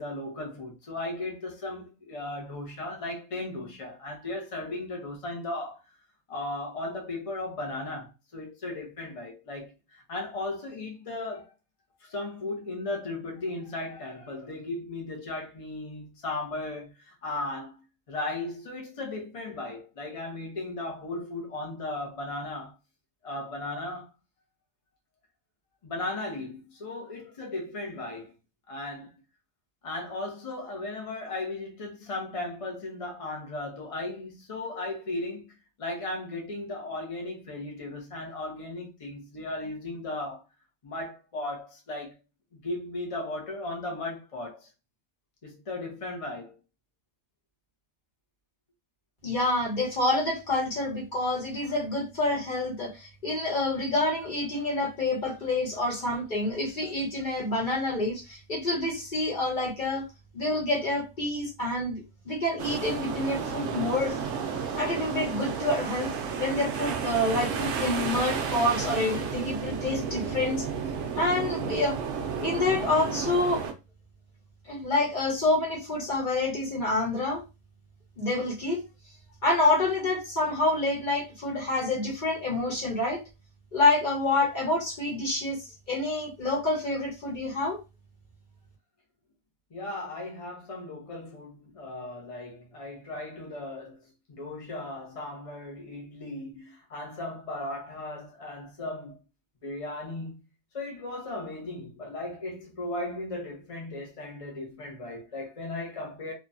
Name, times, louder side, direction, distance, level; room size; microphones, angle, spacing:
voice 1, 0.0-5.8 6.3-11.5 12.0-22.7 23.2-24.1 25.8-28.3 28.7-29.1 29.8-40.4 40.8-42.1 42.6-44.7 45.4-46.6 89.7-94.0 94.3-99.2 99.6-100.3 100.7-106.3, left 2 dB, 50° left, 0.4 m, -36 dB
voice 2, 49.2-60.1 60.3-64.2 64.7-66.1 66.4-70.6 71.2-72.0 72.4-73.6 74.6-77.4 78.2-78.8 79.4-83.2 83.7-87.8, left 2 dB, 35° left, 1.1 m, -27 dB
sound 1, 62.6-73.7, right 6 dB, 65° right, 0.8 m, -32 dB
2.9 x 2.2 x 2.5 m
omnidirectional pair, 1.6 m